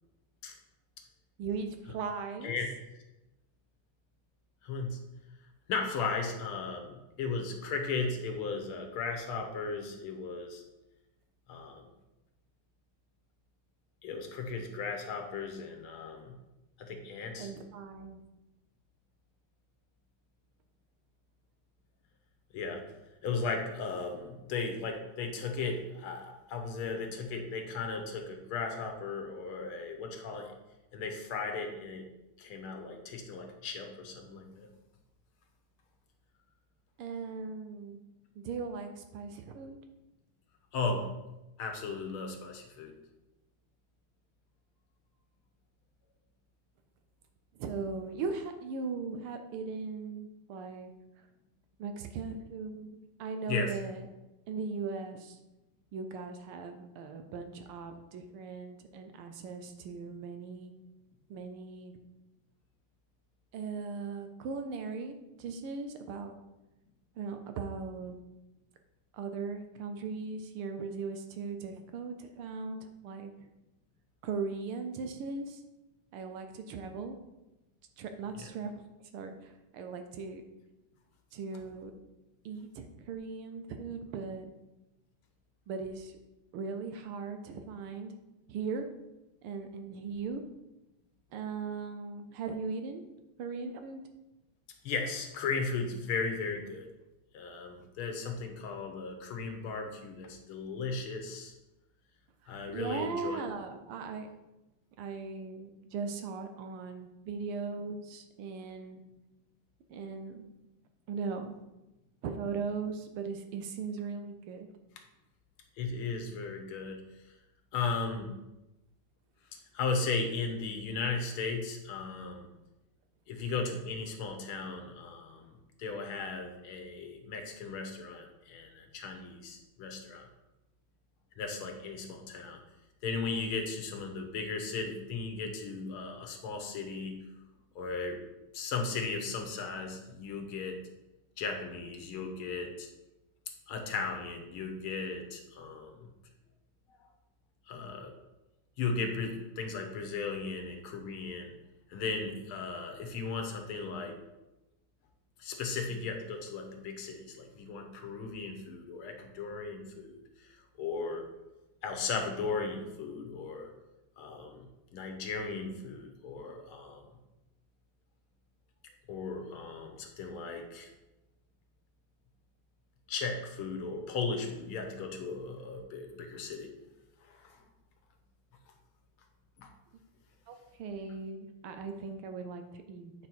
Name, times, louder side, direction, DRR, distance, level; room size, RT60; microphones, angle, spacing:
voice 1, 1.4-2.5 17.4-18.2 37.0-38.0 38.3-39.8 47.5-50.9 51.8-54.1 54.5-55.4 55.9-60.7 61.3-61.9 63.5-66.4 67.2-68.2 69.1-73.3 74.2-75.6 76.1-77.1 78.0-78.8 79.1-80.4 81.3-81.9 82.4-84.5 85.7-86.1 86.5-88.1 88.5-88.9 89.4-90.4 91.3-93.0 93.4-94.0 102.4-104.3 105.0-109.0 109.9-110.4 111.1-111.6 112.2-114.7 180.5-183.1, right 4 dB, 80° right, 6 dB, 1.6 m, -38 dB
voice 2, 4.6-5.0 5.7-10.6 11.5-11.8 14.0-16.4 16.8-17.5 22.5-22.8 23.2-30.5 30.9-32.1 32.4-34.7 40.7-41.1 41.6-42.9 53.5-53.7 78.4-78.5 94.8-96.9 97.3-101.5 102.5-103.5 115.8-117.0 117.7-118.3 119.5-122.5 123.3-125.5 125.8-130.3 131.4-132.6 133.0-137.2 137.8-138.2 138.5-140.8 141.4-142.9 143.7-146.1 147.0-147.1 147.7-148.1 148.8-151.5 151.9-154.2 155.4-161.3 161.8-163.7 164.2-167.1 169.1-170.9 173.1-176.7 177.2-177.6 179.6-179.7, left 4 dB, 75° left, 4 dB, 1.8 m, -36 dB
8.4 x 4.3 x 4.5 m, 0.98 s
omnidirectional pair, 2.4 m